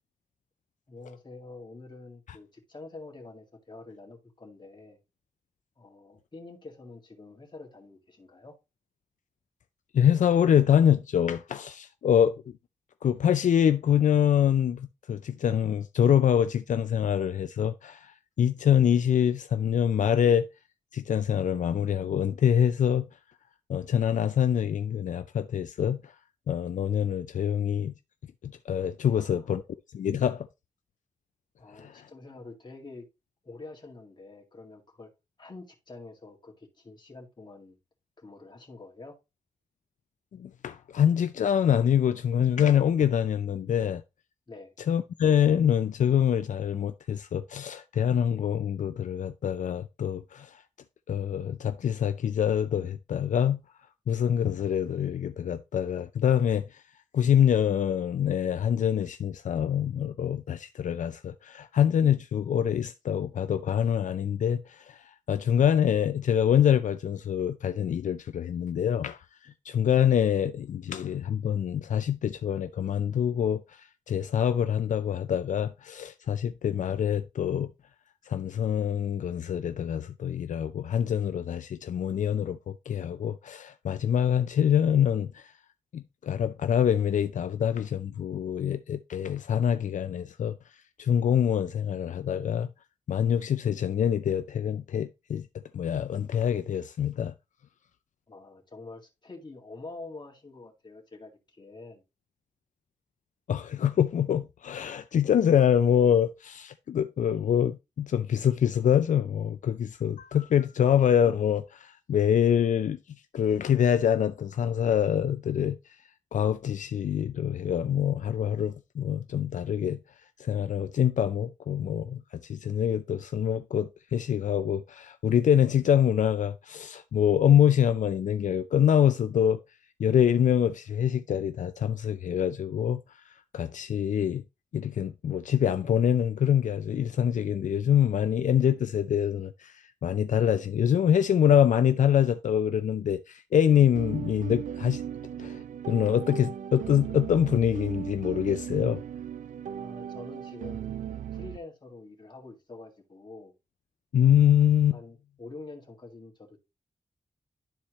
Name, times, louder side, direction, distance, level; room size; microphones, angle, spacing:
voice 1, 0.9-5.0 5.8-8.6 29.1-29.5 31.6-33.1 33.4-35.1 35.4-37.8 38.2-39.2 44.5-44.7 98.3-102.0 149.8-153.5 154.9-156.6, left 3 dB, 35° left, 2.0 m, -46 dB
voice 2, 9.9-12.5 13.0-20.5 20.9-23.1 23.7-26.1 26.5-27.9 28.4-29.6 29.9-30.5 31.7-32.1 40.3-44.0 44.9-50.6 51.1-53.6 54.1-56.8 57.1-77.7 78.3-85.5 85.9-90.6 91.0-92.7 93.1-95.5 95.7-97.3 103.5-115.8 116.3-120.0 120.4-129.6 130.0-134.4 134.7-145.0 145.4-149.0 154.1-155.0, left 9 dB, 80° left, 0.4 m, -25 dB
sound 1, 144.0-151.6, right 9 dB, 90° right, 0.4 m, -37 dB
11.5 x 4.3 x 3.0 m
wide cardioid pair, 95°, 13 cm